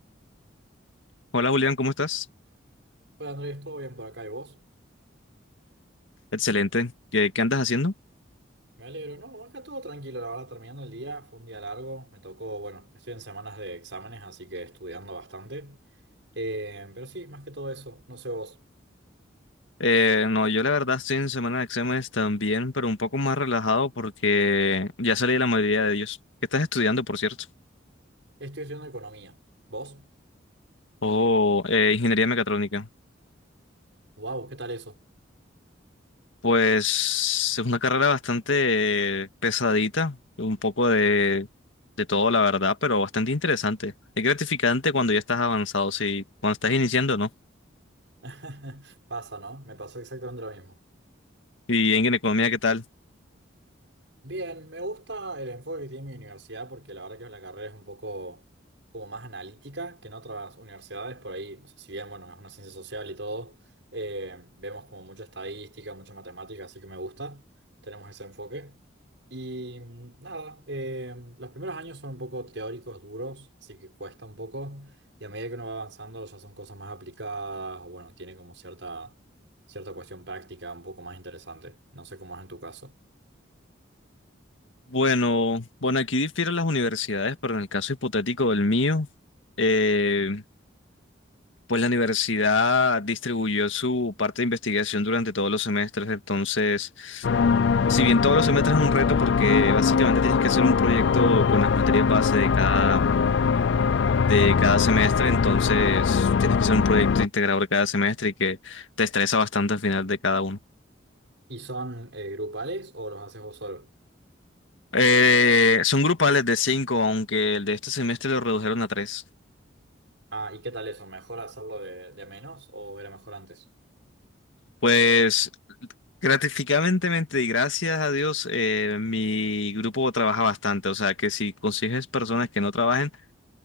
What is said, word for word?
Hola Julián, ¿cómo estás? Hola Andrés, ¿todo bien por acá y vos? Excelente. ¿Qué, qué andas haciendo? Me alegro, no, acá todo tranquilo, la verdad, terminando el día, fue un día largo, me tocó, bueno, estoy en semanas de exámenes, así que estudiando bastante. Eh, pero sí, más que todo eso, no sé vos. Eh, no, yo la verdad estoy en semana de exámenes también, pero un poco más relajado porque ya salí de la mayoría de ellos. ¿Qué estás estudiando, por cierto? Estoy estudiando economía. ¿Vos? Oh, eh, ingeniería mecatrónica. Wow, ¿qué tal eso? Pues es una carrera bastante pesadita, un poco de, de todo, la verdad, pero bastante interesante. Es gratificante cuando ya estás avanzado, sí, cuando estás iniciando, ¿no? Pasa, ¿no? Me pasó exactamente lo mismo. Y en economía, ¿qué tal? Bien, me gusta el enfoque que tiene mi universidad porque la verdad que la carrera es un poco como más analítica que en otras universidades. Por ahí, si bien, bueno, es una ciencia social y todo, eh, vemos como mucha estadística, mucha matemática, así que me gusta. Tenemos ese enfoque. Y mm, nada, eh, los primeros años son un poco teóricos, duros, así que cuesta un poco. Y a medida que uno va avanzando ya son cosas más aplicadas, o bueno, tiene como cierta, cierta cuestión práctica un poco más interesante. No sé cómo es en tu caso. Bueno, bueno, aquí difieren las universidades, pero en el caso hipotético del mío, eh, pues la universidad distribuyó su parte de investigación durante todos los semestres. Entonces, si bien todos los semestres es un reto porque básicamente tienes que hacer un proyecto con las materias base de cada, de cada semestre, entonces tienes que hacer un proyecto integrador cada semestre y que te estresa bastante al final de cada uno. ¿Y son eh, grupales o los haces vos solo? Eh, son grupales de cinco, aunque el de este semestre lo redujeron a tres. Ah, ¿y qué tal eso? ¿Mejor hacerlo de, de menos o era mejor antes? Pues gratificantemente y gracias a Dios, eh, mi grupo trabaja bastante. O sea que si consigues personas que no trabajen,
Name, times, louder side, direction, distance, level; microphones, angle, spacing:
voice 1, 1.3-2.3 6.3-7.9 19.8-26.2 26.5-27.4 31.0-32.9 36.4-41.5 42.0-47.3 51.7-52.8 84.9-89.1 89.6-90.4 91.7-97.3 97.9-103.1 104.3-110.6 114.9-119.2 124.8-125.5 126.2-133.1, left 3 dB, 80° left, 1.9 m, -24 dB
voice 2, 3.2-4.6 8.8-15.8 16.3-18.6 28.4-29.4 29.7-30.1 34.2-35.0 48.2-50.8 54.2-58.4 58.9-63.6 63.9-67.4 67.8-68.8 69.3-79.1 79.7-83.0 111.5-113.9 120.3-123.6, right 2 dB, 70° right, 6.3 m, -38 dB
sound 1, 97.2-107.3, left 5 dB, 65° left, 0.4 m, -22 dB
head